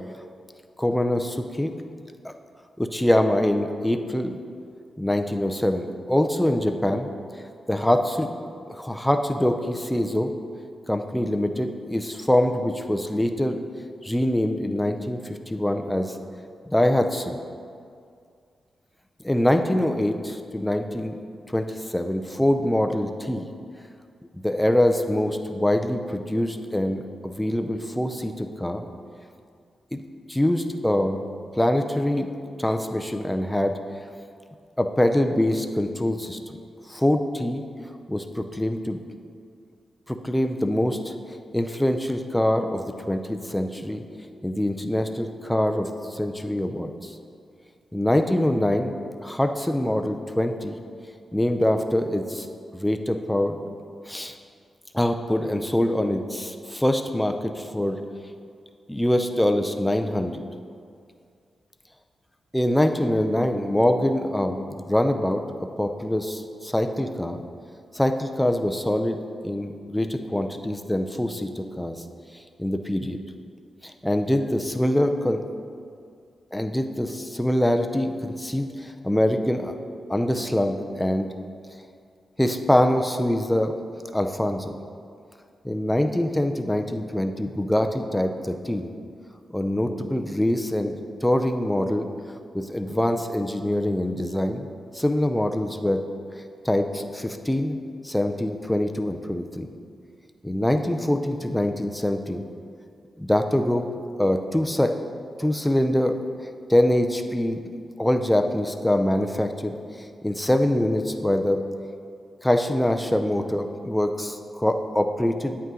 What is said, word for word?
Komonosuke Uchiyama in April nineteen oh seven. Also in Japan, the Hatsu, Hatsudoki Seizo Company Limited is formed, which was later renamed in nineteen fifty-one as Daihatsu. In nineteen oh eight to nineteen twenty-seven, Ford Model T, the era's most widely produced and available four-seater car, it used a planetary transmission and had a pedal-based control system. Ford T was proclaimed to proclaimed the most influential car of the twentieth century in the International Car of the Century Awards. In nineteen oh nine, Hudson Model twenty, named after its rater power output and sold on its first market for U S dollars nine hundred. In nineteen oh nine, Morgan um, Runabout, a popular cycle car. Cycle cars were sold in greater quantities than four-seater cars in the period, and did the similar con- and did the similarity conceived American underslung and Hispano-Suiza Alfonso. In nineteen ten to nineteen twenty, Bugatti Type thirteen, a notable race and touring model with advanced engineering and design. Similar models were Types fifteen, seventeen, twenty-two, and twenty-three. In nineteen fourteen to nineteen seventeen, Datogo, a two, two-cylinder ten H P all-Japanese car manufactured in seven units by the Kaishinosha Motor Works, co- operated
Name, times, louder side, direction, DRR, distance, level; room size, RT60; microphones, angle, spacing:
voice 1, 0.8-1.7 2.2-2.3 2.8-4.4 5.0-7.1 7.7-8.3 8.7-10.3 10.9-13.6 14.0-16.2 16.7-17.4 19.2-21.1 21.5-23.5 24.3-28.8 29.9-30.0 30.3-31.2 31.6-32.3 32.6-33.7 34.8-36.4 36.9-37.6 38.1-39.0 40.1-41.1 41.5-44.0 44.4-47.1 47.9-48.9 49.2-50.8 51.3-52.5 52.7-53.6 54.1-54.3 54.9-58.0 58.9-60.4 62.5-65.4 65.8-67.4 67.9-69.2 69.4-72.0 72.6-73.2 73.8-75.4 76.5-79.7 80.1-81.3 82.4-83.7 84.1-84.8 85.6-88.9 89.5-90.9 91.2-92.1 92.5-94.7 94.9-96.0 96.6-97.8 98.0-99.7 100.4-102.4 103.2-103.9 104.2-104.9 105.4-106.2 106.7-107.6 108.0-111.6 112.4-115.6, left 1 dB, 5° left, 5 dB, 0.6 m, -24 dB
9.1 x 8.3 x 3.8 m, 2.3 s
cardioid pair, 95°, 0 cm